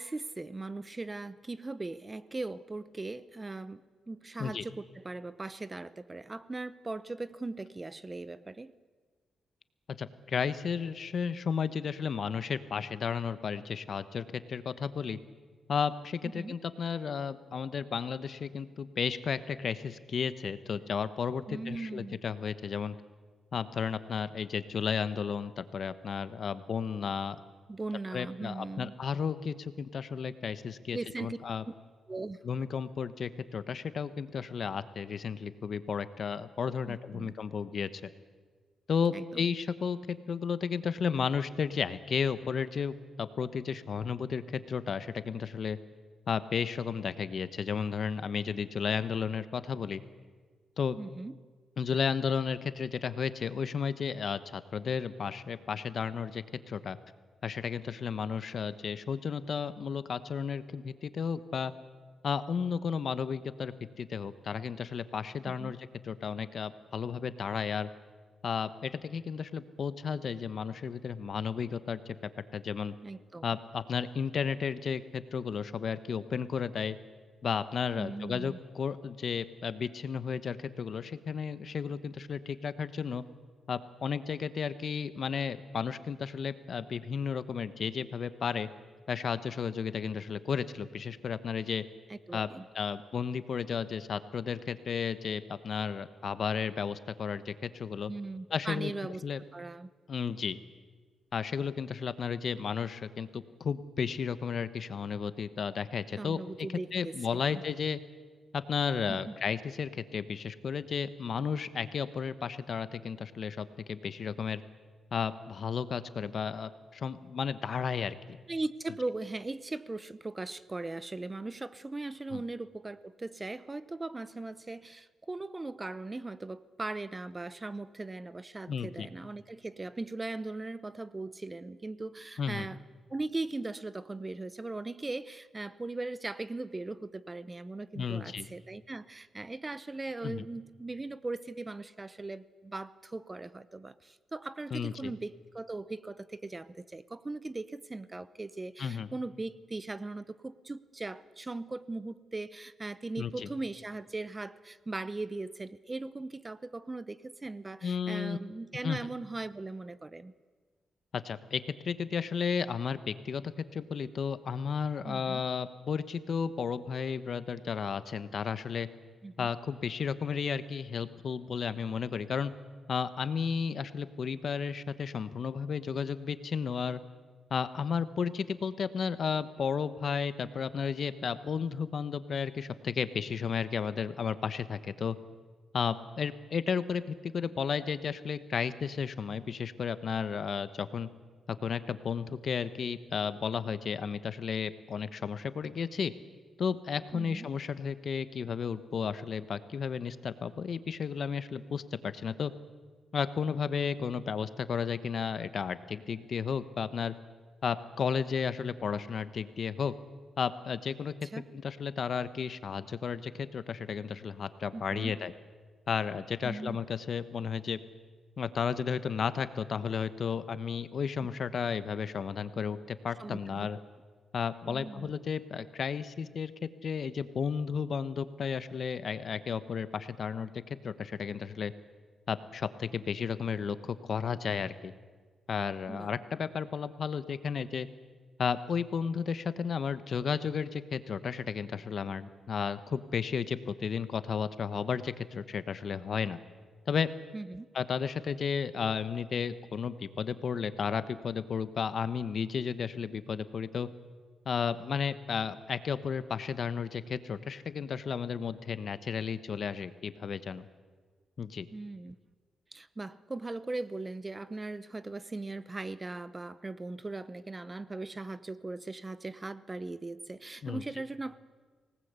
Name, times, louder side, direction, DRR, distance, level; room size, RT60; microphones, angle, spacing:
voice 1, 0.0-3.8 4.1-8.7 16.2-16.6 21.5-22.2 27.7-28.9 30.9-31.4 31.6-31.7 32.1-32.4 36.9-37.3 39.1-39.5 51.0-51.4 65.4-65.7 73.0-73.4 78.0-78.6 92.1-92.7 98.1-99.2 99.5-99.9 106.2-107.6 109.1-109.3 118.5-132.8 133.1-160.3 165.0-165.4 169.2-169.5 197.1-197.5 211.3-211.4 214.7-215.2 216.4-216.8 223.2-223.7 224.6-225.1 235.9-236.1 247.3-247.7 261.7-262.2 262.7-271.4, right 2 dB, 25° right, 16 dB, 0.8 m, -39 dB
voice 2, 10.0-15.2 15.7-22.9 23.5-27.4 28.1-31.6 32.4-38.0 38.9-45.8 46.3-50.0 50.8-51.0 51.8-57.0 57.4-61.7 62.2-65.8 66.0-67.9 68.4-72.2 72.5-72.9 73.4-77.0 77.4-83.2 83.7-88.7 89.1-91.8 92.3-92.5 92.7-98.1 98.5-98.9 99.2-99.4 100.1-100.6 101.3-108.0 108.5-114.6 115.1-118.4 122.3-122.4 128.7-129.1 132.4-132.7 137.9-138.5 140.2-140.4 144.7-145.1 148.8-149.1 153.2-153.5 157.8-158.4 158.8-159.0 161.1-168.9 169.4-172.5 172.9-177.0 177.5-185.2 185.7-191.1 191.6-196.1 196.6-202.5 203.1-207.1 207.6-209.9 210.4-215.3 215.9-217.8 218.4-223.8 224.3-230.5 230.8-231.7 232.3-234.9 235.5-237.9 238.4-246.4 246.9-247.1 247.7-253.9 254.4-260.7 261.4-261.7 270.6-270.8, left 6 dB, 60° left, 13 dB, 1.2 m, -33 dB
25.0 x 19.0 x 8.2 m, 1.5 s
cardioid pair, 95°, 0 cm